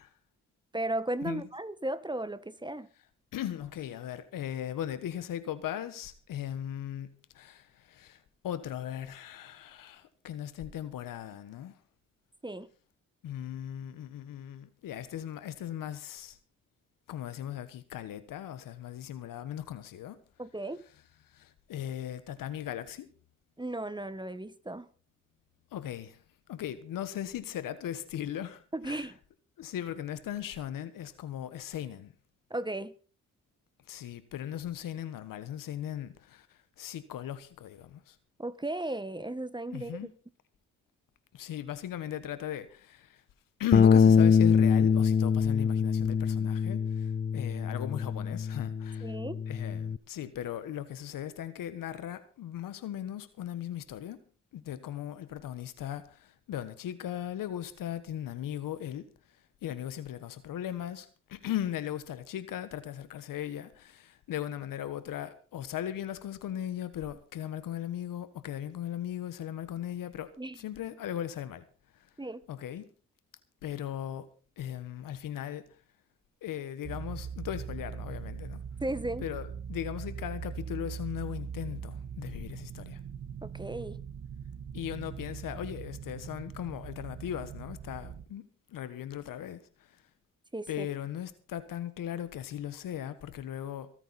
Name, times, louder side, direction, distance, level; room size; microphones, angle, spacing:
voice 1, 0.7-2.9 12.4-12.7 20.4-20.8 23.6-24.9 28.7-29.2 32.5-32.9 38.4-40.0 49.0-49.4 70.4-70.6 72.2-72.4 78.8-79.2 83.4-84.0 90.5-90.9, right 1 dB, 15° right, 1.4 m, -35 dB
voice 2, 3.3-11.8 13.2-16.4 17.1-20.2 21.3-23.1 25.7-26.2 26.5-29.1 29.6-32.1 33.9-38.2 39.7-40.1 41.3-43.2 43.6-49.1 49.5-54.2 54.5-59.1 59.6-71.6 72.5-72.9 73.6-74.3 74.6-75.7 76.4-78.6 79.2-83.0 84.7-89.9 90.7-93.9, left 11 dB, 85° left, 1.4 m, -38 dB
Bass guitar, 43.7-50.0, left 6 dB, 30° left, 0.6 m, -24 dB
sound 1, 76.8-88.2, right 7 dB, 60° right, 1.7 m, -41 dB
24.0 x 9.0 x 4.2 m
supercardioid pair, 55°, 33 cm